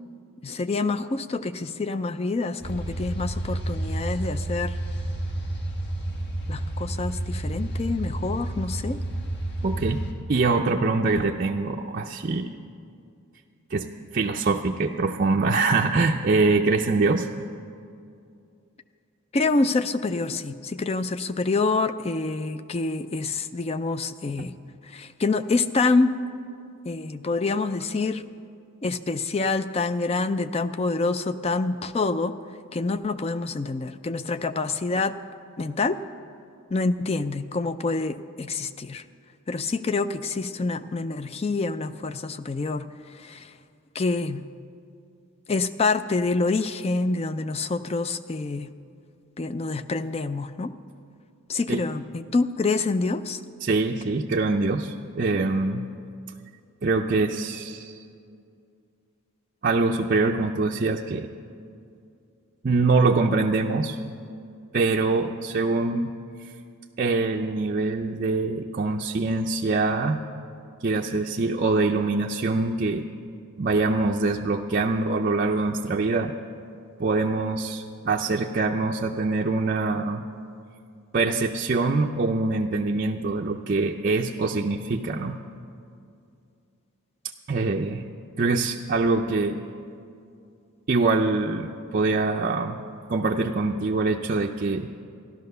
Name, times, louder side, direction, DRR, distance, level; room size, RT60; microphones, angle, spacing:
voice 1, 0.4-4.7 6.5-9.0 19.3-24.6 24.8-26.2 26.9-28.2 28.8-32.4 32.7-35.2 35.6-36.0 36.7-39.0 39.5-43.5 43.9-44.5 45.5-48.7 49.4-50.7 51.5-53.4, left 3 dB, 30° left, 12 dB, 0.4 m, -27 dB
Big Boat, 2.6-10.1, right 1 dB, 50° left, 1.3 m, -30 dB
voice 2, 9.6-12.5 13.7-13.9 14.1-17.3 51.7-51.8 53.6-55.9 56.8-58.0 59.6-61.3 62.6-64.0 64.7-66.1 67.0-70.2 70.8-73.1 73.6-76.3 77.0-80.2 81.1-85.4 87.5-88.0 88.4-89.6 90.9-92.8 93.1-94.9, right 3 dB, 40° right, 0 dB, 0.5 m, -24 dB
14.0 x 11.5 x 6.7 m, 2.4 s
head